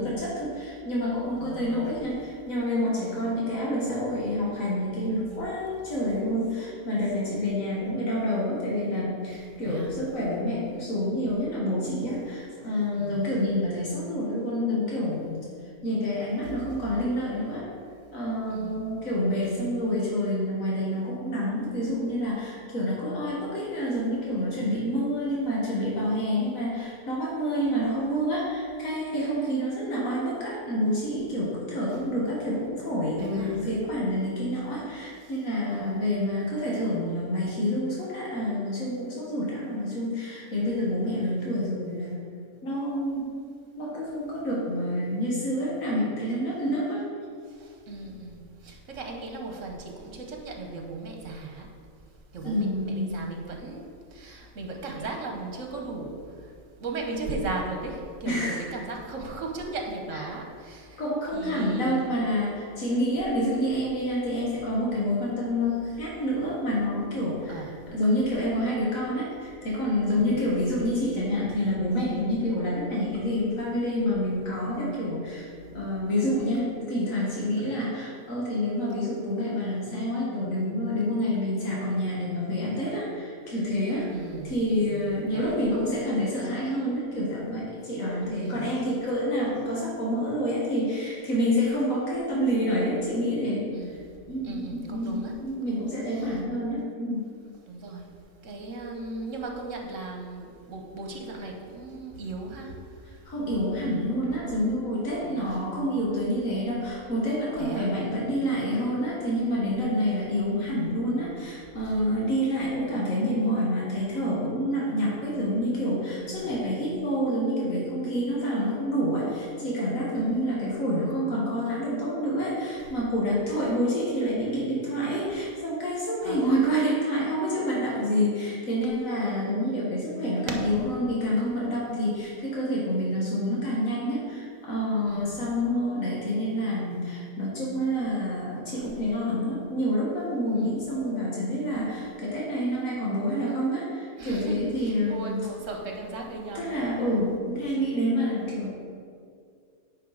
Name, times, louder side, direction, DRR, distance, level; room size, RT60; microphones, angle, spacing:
voice 1, 0.0-15.5 15.8-17.7 18.1-42.2 42.6-43.3 43.8-47.1 52.4-53.2 58.3-58.7 60.1-60.2 61.0-84.1 84.4-93.7 94.3-97.3 103.3-145.4 146.5-148.7, equal, 80° left, -5 dB, 1.8 m, -28 dB
voice 2, 1.4-1.9 3.0-3.3 5.6-6.0 7.3-7.4 9.3-9.9 12.9-13.2 16.4-16.8 18.5-18.9 33.2-33.7 35.7-36.0 40.5-40.7 47.6-51.7 52.3-56.2 56.8-61.0 61.3-62.0 67.5-67.9 70.1-70.5 84.1-85.8 88.4-88.8 93.7-94.0 94.4-95.4 95.6-96.4 97.7-98.0 98.4-102.8 105.2-105.6 107.6-107.9 111.8-112.0 116.2-116.5 120.1-120.4 126.2-126.5 135.1-135.4 140.6-140.8 144.2-146.7, right 3 dB, 70° right, 2 dB, 1.4 m, -37 dB
9.3 x 5.3 x 3.9 m, 2.2 s
omnidirectional pair, 1.4 m